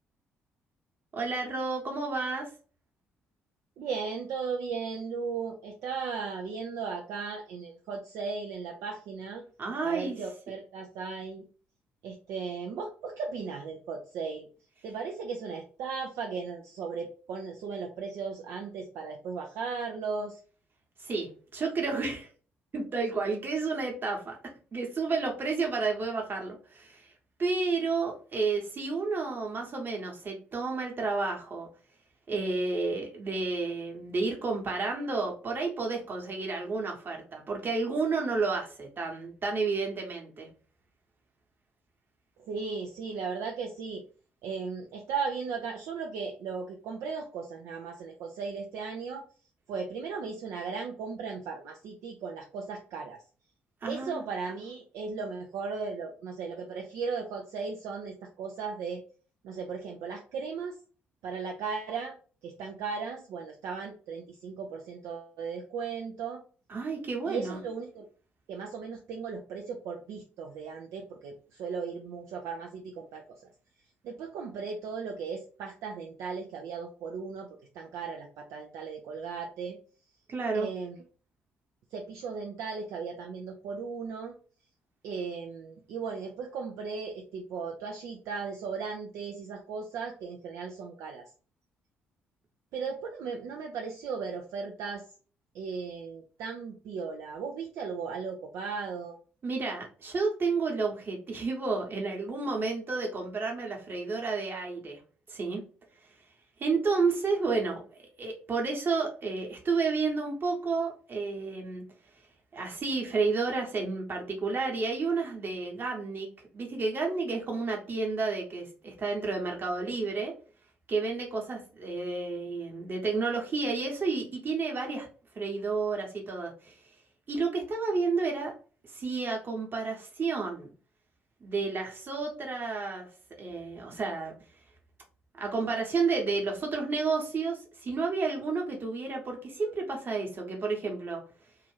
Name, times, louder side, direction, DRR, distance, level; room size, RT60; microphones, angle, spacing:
voice 1, 1.1-2.5 9.6-10.2 21.0-22.3 22.7-24.4 24.7-27.1 27.4-31.7 32.3-40.5 53.8-54.2 66.7-67.6 80.3-80.7 99.4-105.0 105.3-105.6 106.6-107.8 108.2-111.8 112.5-116.3 116.5-120.3 120.9-125.1 125.3-126.8 127.3-128.5 128.9-130.7 131.4-133.1 133.4-134.3 135.3-141.2, right 4 dB, 35° right, 1 dB, 1.0 m, -31 dB
voice 2, 3.8-9.4 9.8-11.4 12.0-14.5 14.8-20.4 42.5-44.0 44.4-49.2 49.7-53.2 53.9-59.0 59.4-60.8 61.2-62.1 62.4-66.4 67.3-68.1 68.5-73.4 74.0-77.5 77.7-79.8 80.5-81.0 81.9-84.3 85.0-91.3 92.7-95.0 95.5-99.2, right 5 dB, 55° right, 2 dB, 0.4 m, -36 dB
2.7 x 2.5 x 3.2 m, 0.39 s
figure-of-eight pair, 45°, 6 cm